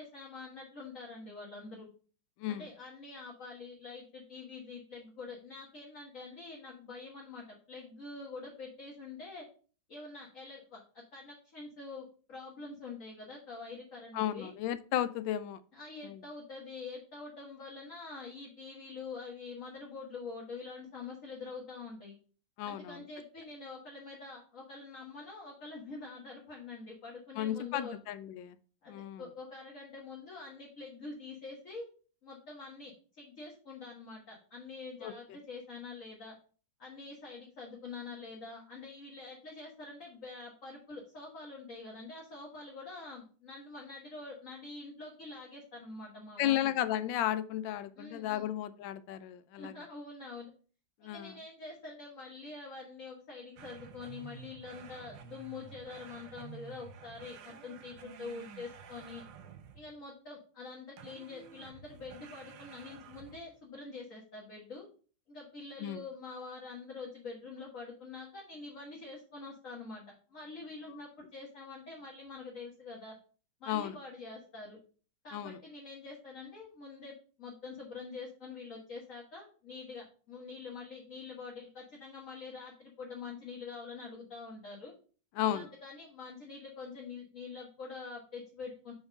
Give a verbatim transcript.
చేసామా అన్నట్లుంటారండి వాళ్ళందరూ. హ్మ్. అంటే అన్నీ ఆపాలి. లైట్ టీవీది ప్లగ్ కూడా నాకేందంటే అండి నాకు భయమనమాట. ప్లగ్ గూడా పెట్టేసుంటే ఏమన్నా ఎల వ కనెక్షన్స్ ప్రాబ్లమ్స్ ఉంటాయి కదా! క వైర్ కరెంట్‌వి. అవునవును. ఎర్త్ అవుతదేమో. ఆ! హ్మ్. ఎర్త్ అవుతది. ఎర్త్ అవ్వటం వలన ఈ టీవీలు అవి మదర్ బోర్డ్‌లు పోవటం ఇలాంటి సమస్యలు ఎదురవుతా ఉంటాయి. అందుకని అవునవును. చెప్పి ఖచ్చితంగా. నేను ఒకళ్ళ మీద ఒకళ్ళని నమ్మను. ఒకళ్ళ మీద ఆధారపడనండి. పడుకునే మంచి ముందు పద్ధతండి. అదే హ్మ్. ఒ ఒక అరగంట ముందు అన్ని ప్లగ్గులు తీసేసి మొత్తం అన్నీ చెక్ చేసుకుంటా అనమాట. అన్నీ ఓకే. జాగ్రత్త చేశానా లేదా? అన్నీ సైడ్‌కి సర్దుకున్నానా లేదా? అంటే వీళ్ళు ఎట్లా చేస్తారంటే బ్యా పరుపులు సోఫాలుంటాయి గదండీ! ఆ సోఫాలు గూడా నడుమ నడి రో నడి ఇంట్లోకి లాగేస్తారనమాట మా పిల్లలు వాళ్ళు. కదండీ! ఆడుకుంటూ, ఆడుకుంటూ హ్మ్. హ్మ్. దాగుడు మూతలాడతారు. అలాగా. అవునవును. ఇంక ఆ! నేనేం చేస్తాంటే మళ్ళీ అవన్నీ ఒక సైడ్‌కి సర్దుకొని, మళ్ళీ ఇల్లంతా దుమ్ము, చెదారం అంతా ఉంటది గదా! ఒకసారి మొత్తం చీపురుతో ఊడ్చేసుకొని, ఇగ అది మొత్తం అదంతా క్లీన్ జే వీళ్ళందరూ బెడ్ పడుకున్న నేను ముందే శుభ్రం చేసేస్తా బెడ్డు. ఇంక పిల్లలు, హ్మ్. మా వారు అందరొచ్చి బెడ్‌రూమ్‌లో పడుకున్నాక నేనివన్నీ చేసుకొనొస్తా అనమాట. మళ్ళీ వీళ్ళున్నప్పుడు చేశామంటే మళ్ళీ మనకు తెలుసు గదా! మళ్ళీ అవును. పాడు జేస్తారు. అవును. కాబట్టి నేనేం జేస్తానంటే ముందే మొత్తం శుభ్రం చేసుకొని వీళ్ళొచ్చేసాక నీట్‌గా హ్మ్. నీళ్ళు మళ్ళీ నీళ్ళ బాటిల్ ఖచ్చితంగా మళ్ళీ రాత్రి పూట మంచినీళ్ళు గావాలని అడుగుతా ఉంటారు. సో, అవును. అందుకని మంచినీళ్ళు కొంచెం నీళ్ నీళ్ళకి కూడా తెచ్చిపెట్టుకుం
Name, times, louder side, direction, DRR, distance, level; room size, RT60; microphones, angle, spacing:
voice 1, 0.0-1.9 2.5-9.5 9.9-10.8 11.1-14.5 15.7-22.2 22.6-28.0 28.8-31.9 32.2-36.4 36.8-46.7 48.0-48.4 49.6-50.5 51.0-59.2 59.8-64.9 65.3-70.0 70.3-73.1 73.6-74.8 75.2-84.9 85.5-88.9, left 4 dB, 45° left, -4 dB, 1.9 m, -46 dB
voice 2, 14.1-15.6 16.0-16.2 22.6-23.0 27.4-28.5 28.9-29.2 35.0-35.1 46.4-49.7 51.0-51.3 65.8-66.0 73.7-74.0 75.3-75.6 85.3-85.7, left 12 dB, 85° left, 13 dB, 1.3 m, -34 dB
sound 1, 53.6-60.0 61.0-63.5, right 7 dB, 85° right, 1.5 m, -51 dB
5.8 x 4.3 x 5.2 m, 0.40 s
omnidirectional pair, 2.0 m